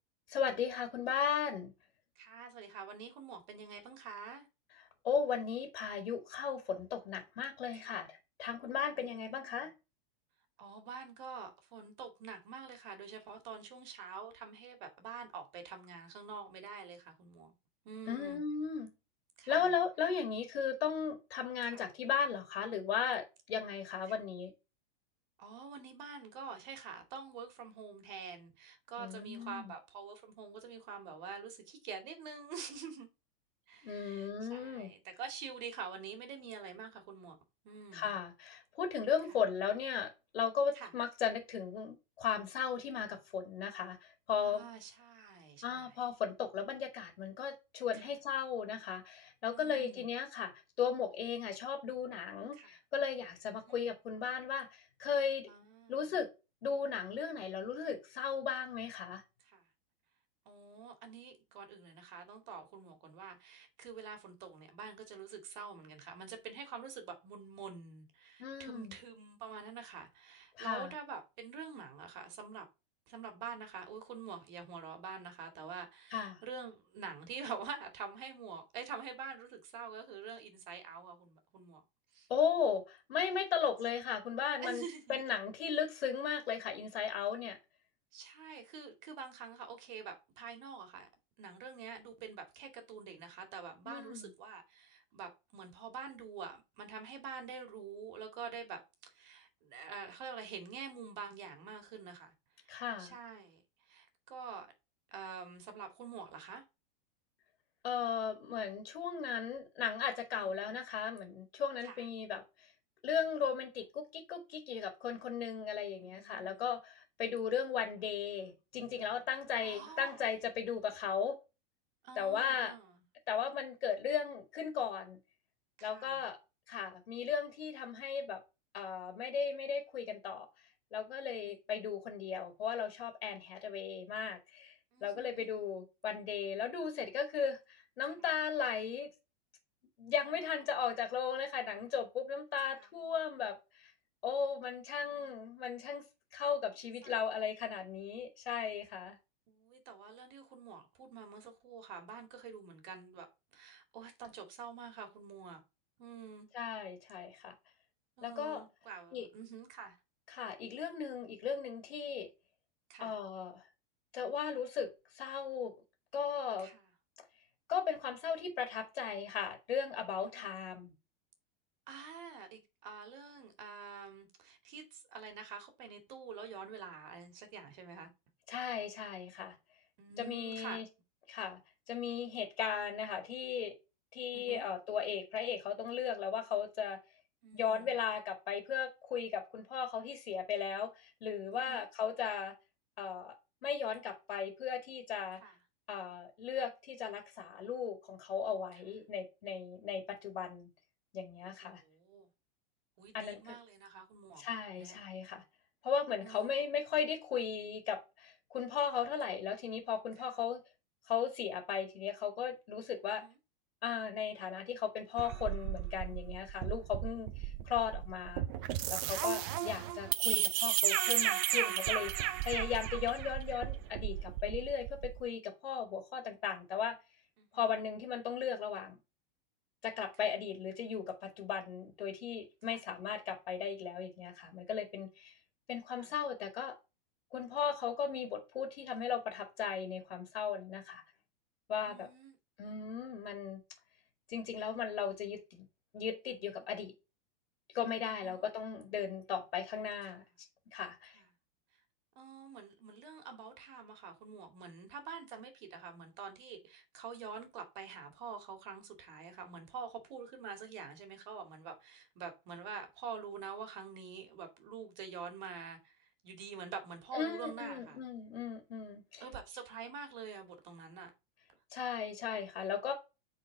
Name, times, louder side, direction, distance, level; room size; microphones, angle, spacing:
voice 1, 0.3-1.7 5.0-9.7 18.1-18.9 19.5-24.5 29.0-29.7 33.8-34.9 37.9-44.7 45.6-50.5 50.8-55.5 55.9-56.3 56.6-59.2 68.4-68.9 70.6-70.9 76.1-76.4 82.3-84.8 85.1-87.6 93.9-94.3 102.7-103.1 107.8-112.7 113.0-121.4 122.2-122.7 123.3-125.2 125.8-126.4 126.7-128.4 128.7-130.5 130.9-134.7 135.0-139.1 140.0-143.9 144.2-146.0 146.3-149.2 156.5-157.5 158.2-158.6 159.1-159.3 160.3-162.3 163.0-163.6 164.1-165.7 166.1-166.7 167.7-170.9 178.5-179.6 180.2-180.8 181.3-181.6 181.9-183.7 184.1-187.0 187.5-192.5 193.0-193.3 193.6-195.4 195.9-200.7 201.1-201.8 203.1-203.5 204.4-205.4 205.8-210.6 211.1-213.2 213.8-218.5 218.9-227.0 227.5-229.0 229.8-235.3 235.7-236.7 237.3-241.0 241.7-242.1 242.6-243.6 244.3-245.7 245.9-246.9 247.7-250.2 250.7-251.2 267.1-269.2 271.7-272.9, left 7 dB, 90° left, 2.1 m, -36 dB
voice 2, 2.2-4.5 7.7-7.9 9.0-9.7 10.6-17.5 17.8-18.4 19.4-19.7 21.6-21.8 24.1-24.2 25.4-33.1 33.7-37.4 37.6-38.1 40.7-40.9 44.4-46.0 47.9-48.0 49.5-50.0 52.5-52.7 53.5-53.8 55.5-56.0 59.4-59.6 60.5-72.7 73.1-81.8 82.1-82.3 84.6-85.4 88.1-91.1 91.4-102.3 102.6-104.7 105.1-106.6 110.3-110.7 111.8-112.0 116.0-116.7 119.6-120.3 122.0-122.9 125.8-126.2 131.4-131.6 134.9-135.6 138.2-138.3 142.7-142.9 144.7-145.3 147.0-147.4 149.5-153.3 153.5-155.6 156.0-156.5 158.2-160.0 162.9-163.1 166.6-166.9 170.3-170.5 171.9-178.1 180.0-180.8 184.3-184.7 187.4-187.9 191.5-191.8 195.4-195.5 198.7-198.8 201.6-202.3 203.0-204.4 204.8-204.9 206.2-206.6 210.3-210.4 213.1-213.3 219.3-219.5 222.6-222.7 227.4-227.7 232.7-232.8 236.0-236.1 241.9-242.3 248.0-248.4 250.0-250.1 251.1-251.3 252.2-268.0 269.2-271.1, right 6 dB, 50° right, 2.5 m, -47 dB
sound 1, 215.2-225.2, right 14 dB, 25° right, 0.4 m, -34 dB
9.0 x 4.3 x 3.6 m
supercardioid pair, 160°, 29 cm